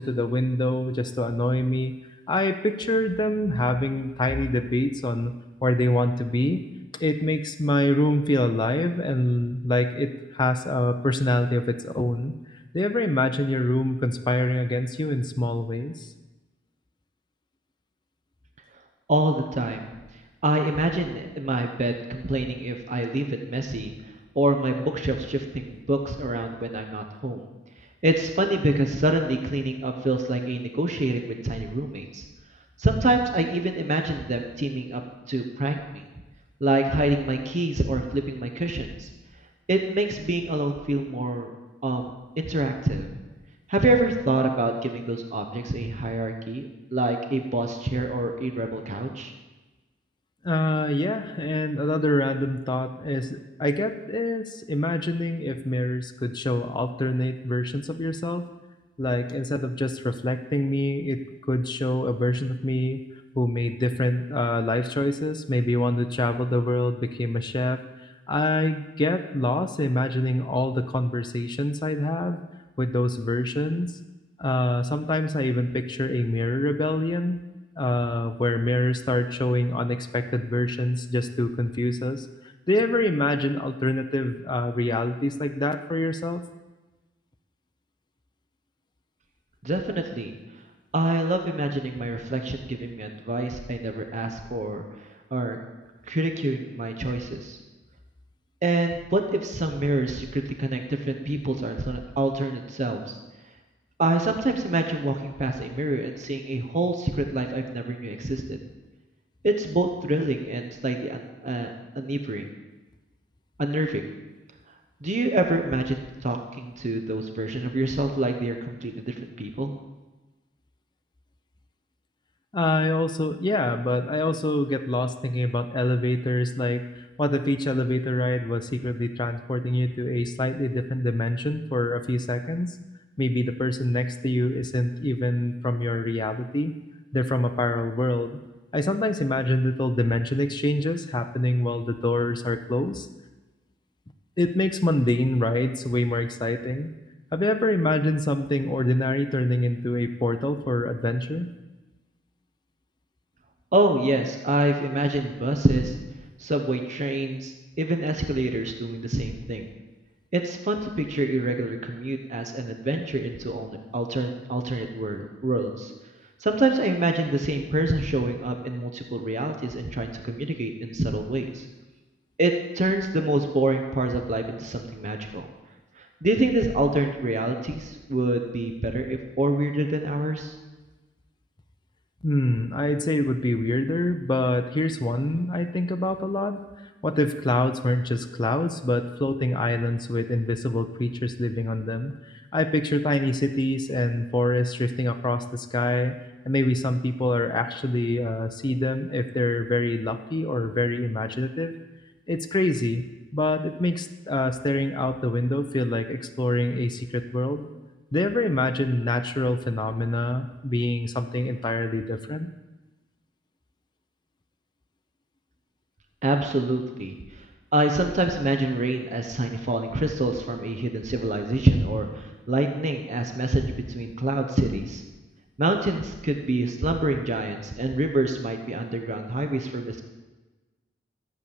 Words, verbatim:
to the window just to annoy me. I picture them having tiny debates on where they want to be. It makes my room feel alive and like it has a personality of its own. Do you ever imagine your room conspiring against you in small ways? All the time. I imagine my bed complaining if I leave it messy, or my bookshelf shifting books around when I'm not home. It's funny because suddenly cleaning up feels like a negotiating with tiny roommates. Sometimes I even imagine them teaming up to prank me, like hiding my keys or flipping my cushions. It makes being alone feel more um interactive. Have you ever thought about giving those objects a hierarchy, like a boss chair or a rebel couch? Uh, yeah, and another random thought is I get is imagining if mirrors could show alternate versions of yourself. Like instead of just reflecting me, it could show a version of me who made different uh, life choices. Maybe one who traveled the world, became a chef. I get lost imagining all the conversations I'd have with those versions. Uh, sometimes I even picture a mirror rebellion uh, where mirrors start showing unexpected versions just to confuse us. Do you ever imagine alternative uh, realities like that for yourself? Definitely. I love imagining my reflection giving me advice I never asked or or critiquing my choices. And what if some mirrors secretly connect different people's alternate, alternate selves? I sometimes imagine walking past a mirror and seeing a whole secret life I've never knew existed. It's both thrilling and slightly un- uh, unnerving. unnerving. Do you ever imagine talking to those versions of yourself like they are completely different people? I also, yeah, but I also get lost thinking about elevators. Like, what if each elevator ride was secretly transporting you to a slightly different dimension for a few seconds? Maybe the person next to you isn't even from your reality, they're from a parallel world. I sometimes imagine little dimension exchanges happening while the doors are closed. It makes mundane rides way more exciting. Have you ever imagined something ordinary turning into a portal for adventure? Oh, yes, I've imagined buses, subway trains, even escalators doing the same thing. It's fun to picture a regular commute as an adventure into al- altern- alternate wor- worlds. Sometimes I imagine the same person showing up in multiple realities and trying to communicate in subtle ways. It turns the most boring parts of life into something magical. Do you think these alternate realities would be better if or weirder than ours? Hmm, I'd say it would be weirder, but here's one I think about a lot. What if clouds weren't just clouds, but floating islands with invisible creatures living on them? I picture tiny cities and forests drifting across the sky, and maybe some people are actually uh, see them if they're very lucky or very imaginative. It's crazy, but it makes uh, staring out the window feel like exploring a secret world. Do you ever imagine natural phenomena being something entirely different? Absolutely. I sometimes imagine rain as tiny falling crystals from a hidden civilization or lightning as message between cloud cities. Mountains could be slumbering giants and rivers might be underground highways for mis-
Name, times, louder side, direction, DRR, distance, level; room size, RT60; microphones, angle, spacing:
voice 1, 0.0-1.9 2.3-5.3 5.6-6.6 7.0-16.1 50.4-58.4 59.0-72.4 72.8-74.0 74.4-77.4 77.8-82.3 82.7-86.4 122.5-132.8 133.2-136.7 137.1-138.4 138.7-143.1 144.4-146.9 147.3-151.5 182.2-196.1 196.5-201.7 202.3-203.0 203.3-207.7 208.1-212.5, left 1 dB, 25° left, 7 dB, 0.6 m, -25 dB
voice 2, 19.1-19.9 20.4-23.9 24.3-27.5 28.0-32.3 32.8-36.0 36.6-39.1 39.7-41.5 41.8-42.1 42.4-43.1 43.7-49.3 89.6-90.4 90.9-95.6 96.1-97.6 98.6-103.2 104.0-108.6 109.4-112.5 113.6-114.0 115.0-119.7 153.7-156.0 156.4-159.7 160.3-165.9 166.4-171.7 172.4-175.5 176.0-180.6 216.2-217.4 217.7-225.0 225.6-230.0, right 1 dB, 40° right, 5 dB, 1.0 m, -26 dB
13.5 x 8.2 x 7.2 m, 1.1 s
head